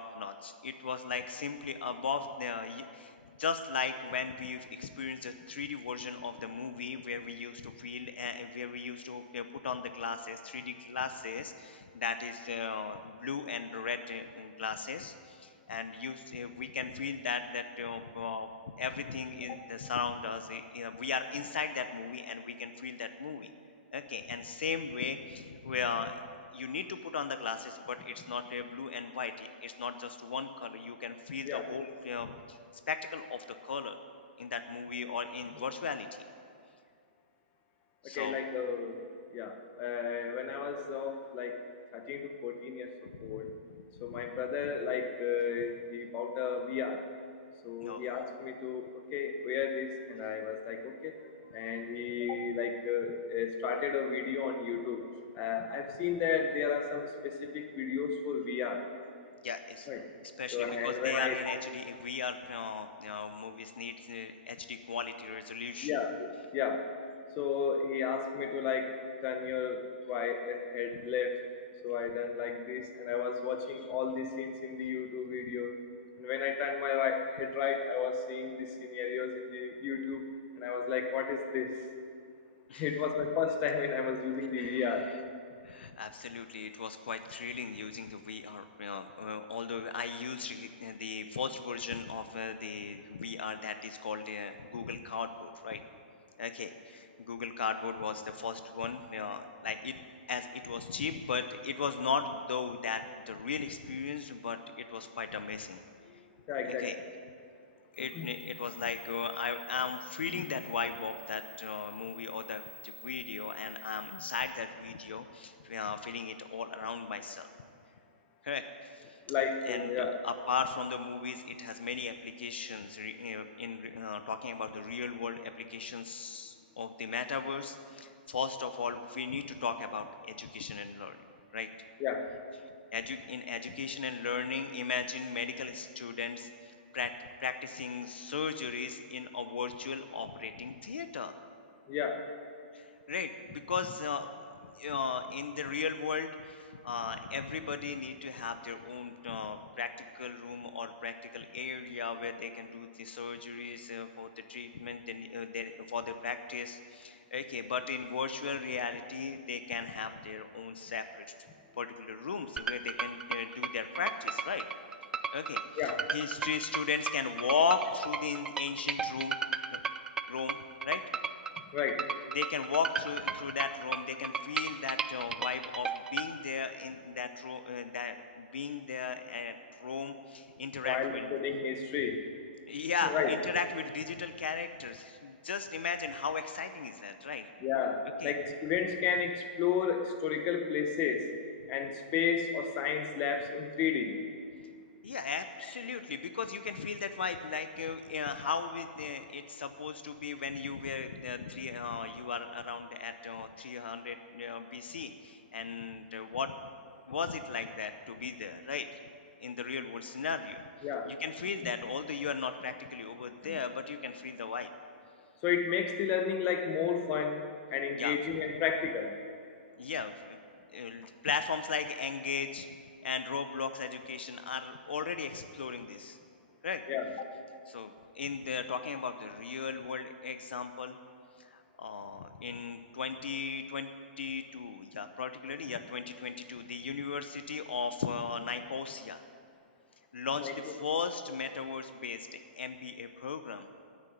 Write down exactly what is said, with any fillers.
notch. It was like simply above the y- just like when we've experienced a three D version of the movie where we used to feel uh, where we used to uh, put on the glasses, three D glasses, that is uh, blue and red uh, glasses, and use uh, we can feel that that uh, uh, everything in the surround us, uh, you know, we are inside that movie and we can feel that movie. Okay, and same way where you need to put on the glasses, but it's not a blue and white, it's not just one color, you can feel the Yeah. whole uh, spectacle of the color in that movie or in virtuality. Okay, like So uh, yeah, uh, when I was of like thirteen to fourteen years of old, so my brother like uh, he bought a V R. So he no. asked me to okay wear this, and I was like okay, and he like uh, uh, started a video on YouTube. Uh, I've seen that there are some specific videos for V R, Yeah, it's right? So especially because and when they are I in H D. We are uh, you know, movies needs uh, H D quality resolution. yeah, yeah. So he asked me to like turn your right head left. So I done like this, and I was watching all the scenes in the YouTube video. And when I turned my right head right, I was seeing the scenarios in the YouTube, and I was like, "What is this?" It was my first time when I was using the V R. Absolutely, it was quite thrilling using the V R. You know, uh, although I used the the first version of uh, the V R, that is called uh, Google Cardboard, right? Okay, Google Cardboard was the first one. Uh, like it, as it was cheap, but it was not though that the real experience, but it was quite amazing. Yeah, Okay, exactly. it it was like uh, I am feeling that vibe of that uh, movie or the, the video, and I'm inside that video, uh, feeling it all around myself. Correct. Like uh, And uh, yeah, apart from the movies, it has many applications re- uh, in uh, talking about the real world applications of the metaverse. First of all, we need to talk about education and learning, right? yeah, Edu- in education and learning, imagine medical students prac- practicing surgeries in a virtual operating theater, yeah, right? Because uh, uh, in the real world, uh, everybody need to have their own uh, practical room or practical area where they can do the surgeries uh, for the treatment and uh, they, for the practice. Okay, but in virtual reality, they can have their own separate particular rooms where they can uh, do their practice, right? Okay, yeah, history students can walk through the an- ancient room, uh, Rome, right? right. They can walk through through that room. They can feel that uh, vibe of being there in that room, uh, that being there at Rome, interact While with, studying history, yeah, right? interact with digital characters. Just imagine how exciting is that, right? Yeah, Okay. like students can explore historical places and space or science labs in three D. Yeah, absolutely. Because you can feel that vibe, like uh, uh, how it, uh, it's supposed to be when you were uh, three, uh, you are around at uh, three hundred uh, B C, and uh, what was it like that to be there, right? In the real world scenario, you Yeah, can feel that. Although you are not practically over there, but you can feel the vibe. so it makes the learning like more fun and Yeah, engaging and practical. yeah. f- uh, Platforms like Engage and Roblox Education are already exploring this, right? Yeah, So, in the talking about the real world example, uh, in twenty twenty-two, yeah, particularly, yeah, twenty twenty-two, the University of uh, Nicosia launched the like first metaverse based M B A program.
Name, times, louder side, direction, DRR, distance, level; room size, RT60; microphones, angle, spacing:
voice 1, 0.0-18.5 18.8-23.5 23.9-26.2 26.5-32.6 32.9-34.0 34.4-36.3 38.0-38.4 43.2-43.4 44.0-44.2 47.8-48.1 51.5-51.6 59.4-59.9 60.2-66.0 82.7-82.9 84.5-85.2 85.6-95.8 96.4-105.8 106.6-107.0 108.0-117.5 118.4-119.1 119.7-131.2 131.5-131.7 132.9-136.5 136.9-141.3 142.7-144.3 144.7-149.9 150.1-161.2 161.8-164.6 165.3-169.3 169.7-169.8 170.3-171.0 172.3-179.5 179.8-181.3 182.7-187.5 188.2-188.3 195.0-206.5 207.1-208.9 209.4-210.6 211.1-214.7 217.9-218.2 219.8-220.4 220.7-222.7 223.0-226.2 226.6-226.8 227.7-231.0 231.4-233.9 234.2-239.2 240.1-243.7, left 6 dB, 85° left, 10 dB, 0.7 m, -37 dB
voice 2, 38.0-39.0 39.3-41.6 41.9-42.9 43.2-43.5 44.0-47.0 47.6-51.2 51.5-55.0 55.3-58.8 59.9-60.0 60.5-61.4 65.8-66.9 67.4-68.9 69.2-71.4 71.8-75.7 76.2-80.2 80.6-81.8 82.7-85.1 106.5-106.9 108.0-108.3 110.3-110.5 119.3-120.2 132.0-132.3 141.9-142.3 165.8-166.0 171.7-172.1 180.8-182.2 183.0-183.3 187.6-191.3 191.7-194.2 210.8-211.1 213.4-213.6 215.4-217.4 217.7-219.2 226.9-227.3 240.4-240.5, left 7 dB, 30° left, 6 dB, 1.2 m, -33 dB
sound 1, 107.9-114.5, left 2 dB, 65° left, 2.4 m, -50 dB
sound 2, 162.6-176.3, right 5 dB, 10° right, 0.4 m, -35 dB
9.8 x 9.4 x 9.9 m, 2.4 s
hypercardioid pair, 140°, 6 cm